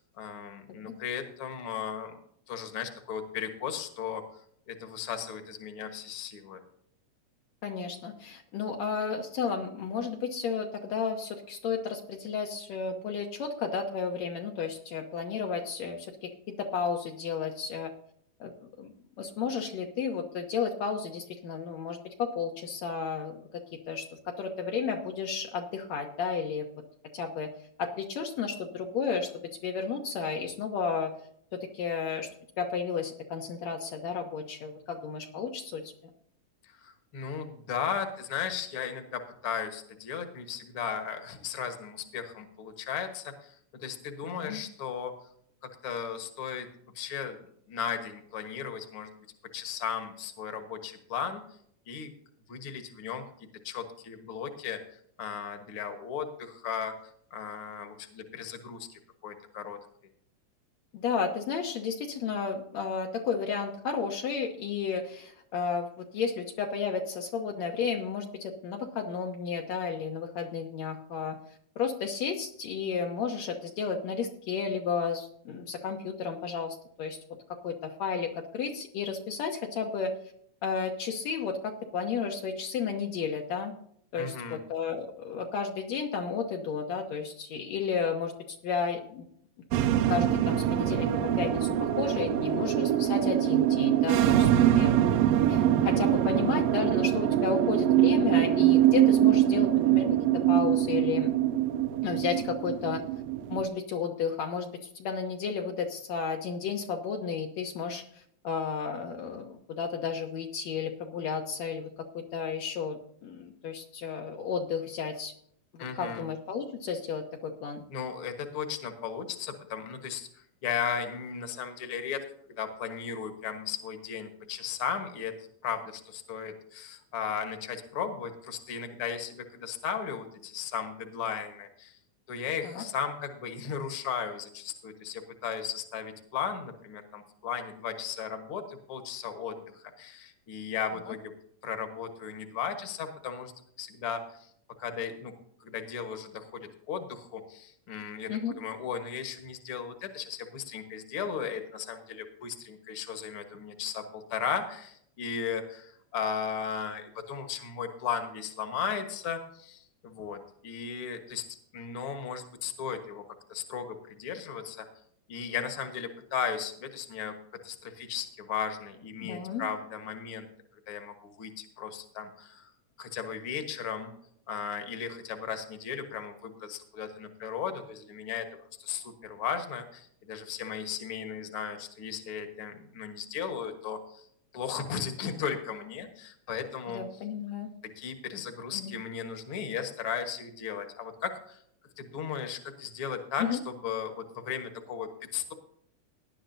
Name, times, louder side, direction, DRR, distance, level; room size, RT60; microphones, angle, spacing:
voice 1, 0.0-2.2 2.5-4.2 4.7-6.6 36.6-45.1 45.8-46.7 47.0-47.4 47.7-49.1 49.5-51.4 51.9-52.1 52.5-56.9 57.3-59.8 84.2-84.6 115.8-116.2 117.9-122.2 122.5-132.0 132.3-141.3 141.6-143.5 143.8-144.5 144.8-145.3 145.6-163.2 163.5-164.9 165.3-167.3 167.6-170.5 170.9-172.7 173.0-174.1 174.5-178.5 178.8-184.3 184.5-187.0 187.8-191.6 192.0-195.5, left 7 dB, 50° left, 6 dB, 1.9 m, -36 dB
voice 2, 7.6-17.9 18.4-18.5 18.8-23.6 23.9-26.7 27.1-27.5 27.8-29.3 29.6-31.1 31.5-32.3 32.6-35.9 44.3-44.6 60.9-71.4 71.8-77.2 77.5-80.1 80.6-83.7 84.1-88.3 88.6-89.3 90.1-95.1 95.5-100.1 100.5-101.3 102.0-103.0 103.5-111.9 112.1-115.3 115.7-117.8 132.6-132.8 141.1-141.2 148.3-148.5 169.2-169.6 186.9-187.7 188.7-188.9 193.4-193.6, left 6 dB, 70° left, 2 dB, 2.1 m, -33 dB
sound 1, 89.7-103.6, right 11 dB, 90° right, 1.4 m, -24 dB
18.0 x 11.0 x 2.7 m, 0.66 s
omnidirectional pair, 3.4 m